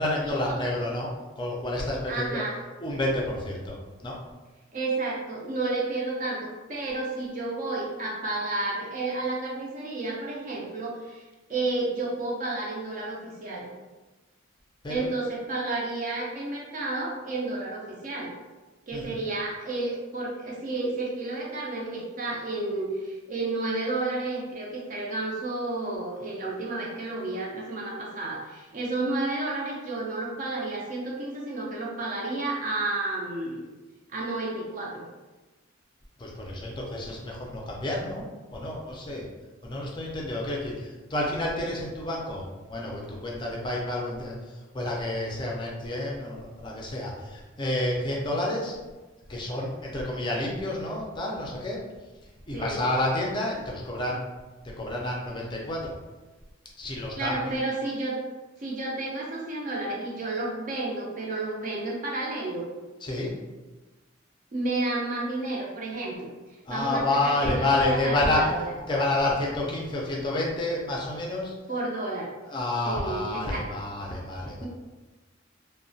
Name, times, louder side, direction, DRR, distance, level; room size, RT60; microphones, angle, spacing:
voice 1, 0.0-2.4 2.8-3.8 4.0-4.2 14.8-15.1 18.9-19.2 36.2-39.3 39.6-48.8 49.3-51.8 52.5-54.3 54.6-56.0 56.8-57.5 63.0-63.3 66.7-71.6 72.5-74.7, left 1 dB, 20° left, -2 dB, 0.4 m, -29 dB
voice 2, 2.1-2.6 4.7-11.2 11.5-13.7 14.9-18.3 18.9-33.6 34.1-35.1 52.5-52.8 57.2-58.2 58.6-62.7 64.5-66.3 66.7-68.6 71.7-72.3 72.8-73.6, right 2 dB, 40° right, -3 dB, 0.4 m, -31 dB
2.8 x 2.0 x 2.6 m, 1.2 s
head